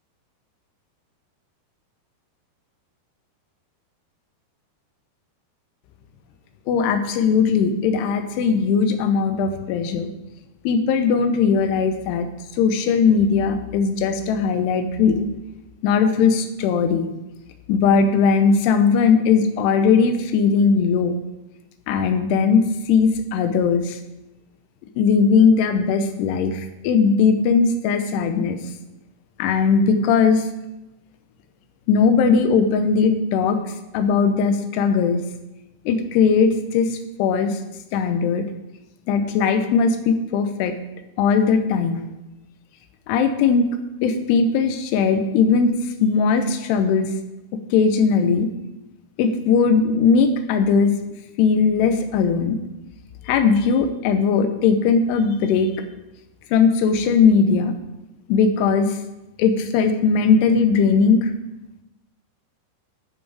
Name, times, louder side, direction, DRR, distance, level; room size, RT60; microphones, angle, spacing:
voice 1, 6.7-10.1 10.6-12.3 12.5-15.3 15.8-17.1 17.7-21.2 21.9-24.0 25.0-28.6 29.4-30.4 31.9-33.6 33.9-35.2 35.9-37.6 37.9-38.5 39.1-40.7 41.2-42.0 43.1-43.7 44.0-45.7 46.0-47.1 47.7-48.5 49.2-51.0 51.4-52.6 53.3-55.8 56.5-57.7 58.3-59.0 59.4-61.3, left 5 dB, 90° left, 8 dB, 2.9 m, -19 dB
12.0 x 5.4 x 4.7 m, 0.97 s
omnidirectional pair, 4.7 m